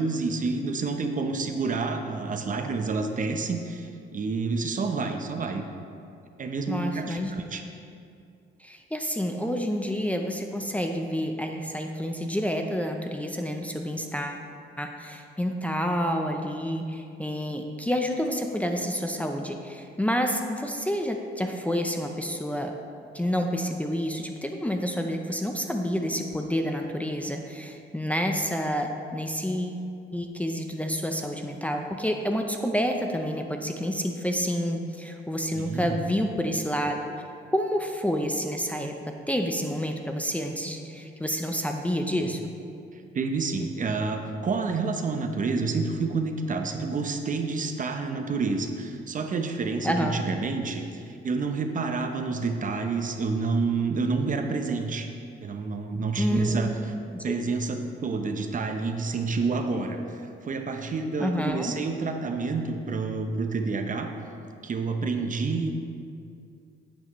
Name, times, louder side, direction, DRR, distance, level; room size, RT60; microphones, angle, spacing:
voice 1, 0.0-5.6 6.4-7.6 35.5-36.0 42.2-42.3 42.9-55.1 55.4-56.7 57.2-64.1 64.6-65.7, right 4 dB, 40° right, 5 dB, 0.7 m, -29 dB
voice 2, 6.7-7.3 8.6-14.4 14.8-22.7 23.1-29.8 30.1-37.1 37.5-38.9 39.3-42.4 49.8-50.2 56.2-56.7 57.1-57.4 61.2-61.7, equal, 5° left, 3 dB, 0.6 m, -29 dB
9.3 x 8.3 x 3.1 m, 2.5 s
cardioid pair, 90°, 20 cm